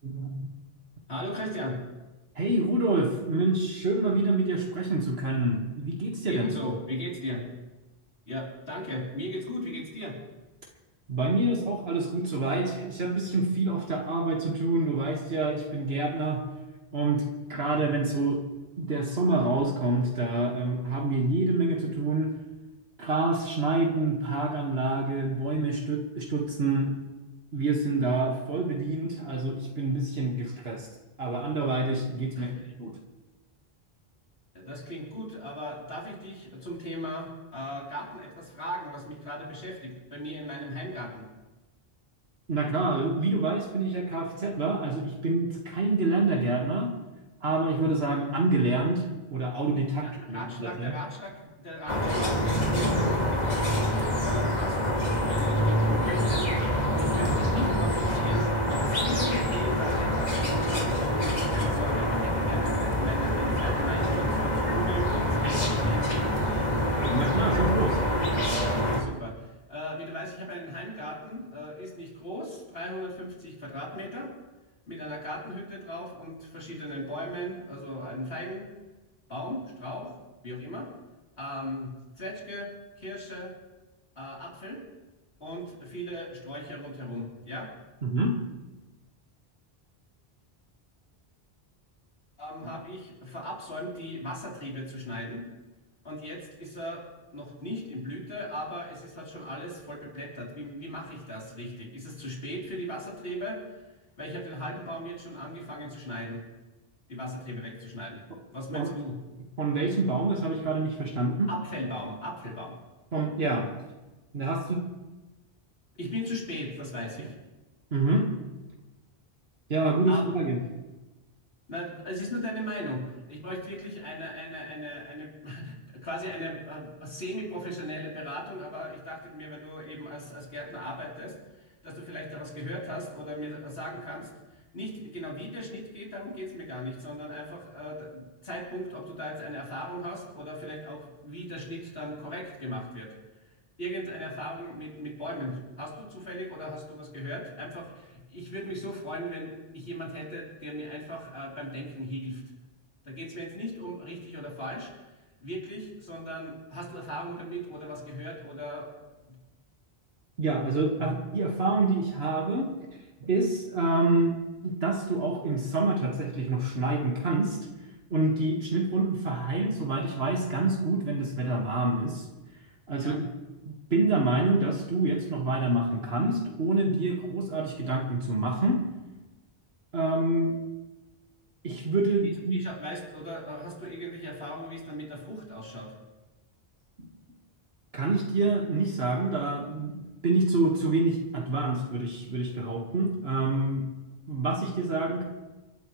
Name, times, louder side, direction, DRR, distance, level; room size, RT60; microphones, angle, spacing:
voice 1, 0.0-0.5 2.4-6.4 11.1-16.5 16.9-18.4 18.8-22.4 23.0-27.0 27.5-30.9 31.2-33.0 42.5-47.0 47.4-51.0 67.1-68.0 88.0-88.4 108.7-108.9 109.6-111.5 113.1-113.7 114.3-114.9 117.9-118.3 119.7-120.6 160.4-162.7 163.2-164.4 164.6-167.6 168.1-172.3 172.9-173.3 173.7-178.9 179.9-180.6 181.6-182.6 187.0-187.1 187.9-193.9 194.3-195.2, right 2 dB, 80° right, 0 dB, 2.0 m, -27 dB
voice 2, 1.1-1.8 6.3-7.5 8.3-10.2 32.4-32.7 34.5-41.2 50.0-66.2 68.7-74.3 74.9-78.7 79.3-80.2 80.4-80.9 81.4-82.7 83.0-83.5 84.2-84.8 85.4-87.7 92.4-95.4 96.0-97.0 97.3-103.6 104.2-106.4 107.1-108.2 108.5-109.2 111.5-112.8 116.0-117.3 120.1-120.3 121.7-131.4 131.8-134.3 134.7-143.1 143.8-152.4 153.0-155.1 155.4-158.9 159.3-159.4 173.0-173.2 182.2-185.9, equal, 75° left, -3 dB, 4.0 m, -37 dB
sound 1, 51.9-69.0, equal, 45° left, 2.5 m, -26 dB
29.0 x 12.5 x 3.2 m, 1.1 s
omnidirectional pair, 1.0 m